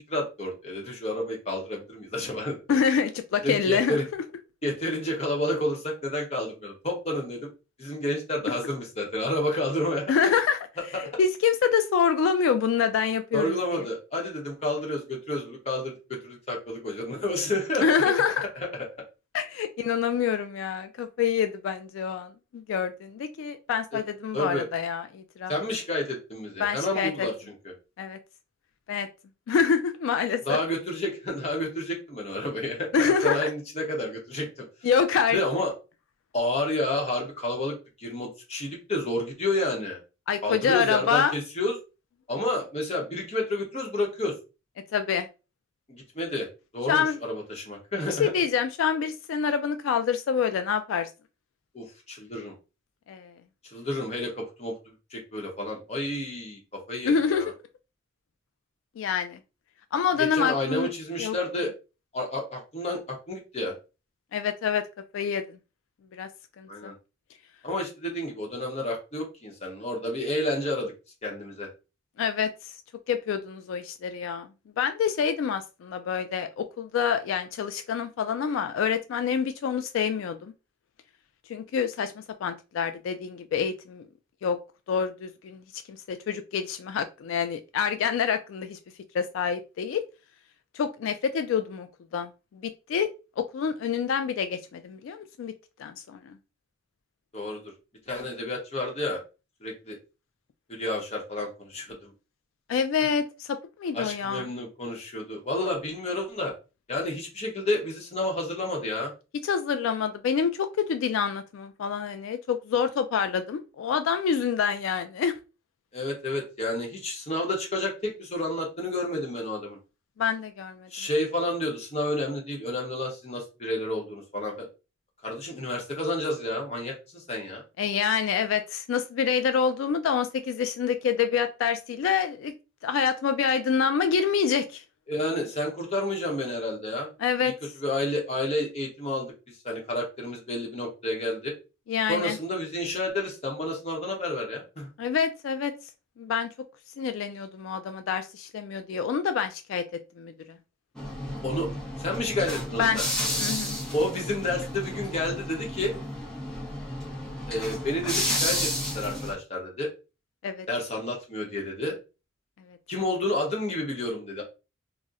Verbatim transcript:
fikir attı ortaya. Dedi, "Şu arabayı kaldırabilir miyiz acaba?" Çıplak Dedim ki, elle. "Yeteri yeterince kalabalık olursak neden kaldırmayalım? Toplanın." dedim. Bizim gençler de hazırmış zaten araba kaldırmaya. Hiç kimse de sorgulamıyor bunu neden yapıyoruz diye. Sorgulamadı. "Hadi." dedim, "Kaldırıyoruz, götürüyoruz bunu." Kaldırdık, götürdük, sakladık hocanın arabasına. İnanamıyorum ya. Kafayı yedi bence o an gördüğünde ki ben E, söyledim bu tabii. arada ya, itiraf. Sen mi şikâyet ettin bizi? Ben Hemen şikâyet buldular ettim. çünkü. Evet, ben ettim maalesef. Daha götürecek daha götürecektim ben o arabayı. Sanayinin içine kadar götürecektim. Yok Ve artık. ama ağır ya, harbi kalabalıktık. yirmi otuz kişiydik de zor gidiyor yani. Ay koca Kaldırıyoruz, yerden araba. kesiyoruz ama mesela bir iki metre götürüyoruz, bırakıyoruz. E, tabii. Gitmedi. Şu Zormuş an araba taşımak. bir şey diyeceğim. Şu an birisi senin arabanı kaldırsa böyle ne yaparsın? Uf, çıldırırım. Eee Çıldırırım. Hele kaputu maputu bükecek böyle falan. Ay, kafayı yerim ya. Yani. Ama o dönem Geçen aynamı aklın yok. çizmişler de a a aklımdan aklım gitti ya. Evet, evet, kafayı yedin. Biraz sıkıntı. Aynen. Ama işte dediğin gibi o dönemler aklı yok ki insanın. Orada bir eğlence aradık biz kendimize. Evet, çok yapıyordunuz o işleri ya. Ben de şeydim aslında böyle okulda yani çalışkanım falan ama öğretmenlerin birçoğunu sevmiyordum. Çünkü saçma sapan tiplerdi dediğin gibi eğitim yok, doğru düzgün hiç kimse çocuk gelişimi hakkında yani ergenler hakkında hiçbir fikre sahip değil. Çok nefret ediyordum okuldan. Bitti, okulun önünden bile geçmedim biliyor musun bittikten sonra? Doğrudur. Bir tane edebiyatçı vardı ya, sürekli Hülya Avşar falan konuşuyordu. Evet, sapık mıydı o Aşk-ı ya? Memnu konuşuyordu. Valla bilmiyorum da yani hiçbir şekilde bizi sınava hazırlamadı ya. Hiç hazırlamadı. Benim çok kötü dil anlatımım falan hani. Çok zor toparladım. O adam yüzünden yani. Evet evet yani hiç sınavda çıkacak tek bir soru anlattığını görmedim ben o adamın. Ben de görmedim. Şey falan diyordu, sınav önemli değil, önemli olan sizin nasıl bireyler olduğunuz falan. Ben, kardeşim üniversite kazanacağız ya, manyak mısın sen ya? E yani evet. Nasıl bireyler olduğumu da on sekiz yaşındaki edebiyat dersiyle e, hayatıma bir aydınlanma girmeyecek. Yani sen kurtarmayacaksın beni herhalde ya. İyi kötü Evet. bir aile aile eğitimi aldık biz, hani karakterimiz belli bir noktaya geldi. Yani. Sonrasında biz inşa ederiz. Sen bana sınavdan haber ver ya. Evet, evet. Ben çok sinirleniyordum o adama ders işlemiyor diye. Onu da ben şikayet ettim müdüre. Onu sen mi şikayet ettin onu Ben. da? Hı hı. O bizim derste bir gün geldi, dedi ki "Eee, beni dedi şikayet etmişler arkadaşlar dedi. Evet. Ders anlatmıyor diye dedi. Evet. Kim olduğunu adım gibi biliyorum dedi.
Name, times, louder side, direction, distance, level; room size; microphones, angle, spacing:
voice 1, 0.1-2.6 3.4-4.0 4.6-7.5 7.8-10.0 13.3-17.9 18.6-18.7 23.9-24.0 24.3-24.6 25.5-27.3 30.5-34.6 35.3-35.7 36.3-40.0 40.4-41.7 42.3-44.4 45.9-46.5 46.7-48.3 51.7-52.5 53.7-54.8 55.1-56.6 56.9-57.5 60.1-61.7 62.1-63.7 66.7-66.9 67.6-70.9 71.2-71.7 97.3-97.6 98.1-99.2 99.6-100.0 100.7-102.1 103.9-106.5 106.9-109.1 115.9-119.8 120.9-124.7 125.2-127.6 135.1-137.1 137.4-137.5 137.8-139.3 139.6-141.5 142.1-144.9 151.4-151.7 152.0-153.0 153.9-156.0 157.5-159.9 160.7-162.0 162.9-164.4, left 1 dB, 30° left, 0.8 m, -30 dB
voice 2, 2.7-4.0 8.5-8.6 10.1-10.6 10.9-13.8 17.8-18.5 19.3-25.5 26.6-27.3 28.0-28.2 28.9-29.1 29.5-30.6 32.9-33.5 34.8-35.4 40.3-41.4 44.9-45.3 46.9-47.2 48.1-51.1 53.1-53.3 57.0-57.4 59.0-59.4 59.9-60.9 61.2-61.4 64.3-64.8 65.1-65.6 66.1-66.3 66.6-66.9 72.2-72.7 73.1-74.5 74.8-80.5 81.5-82.1 82.4-84.1 84.4-84.6 84.9-88.8 89.1-90.0 90.7-91.9 92.1-93.1 93.4-95.5 95.8-96.4 102.7-103.5 103.8-104.5 109.4-115.3 120.2-120.9 127.8-132.5 132.8-134.8 137.2-137.5 141.9-142.4 145.0-145.7 146.2-146.5 147.0-149.8 150.2-150.3 152.8-153.0 153.4-153.8 160.4-160.7 162.7-162.8, left 7 dB, 80° left, 0.3 m, -26 dB
Urinal spacecapsule, 151.0-159.3, equal, 5° left, 0.6 m, -32 dB
3.9 x 2.0 x 2.3 m
head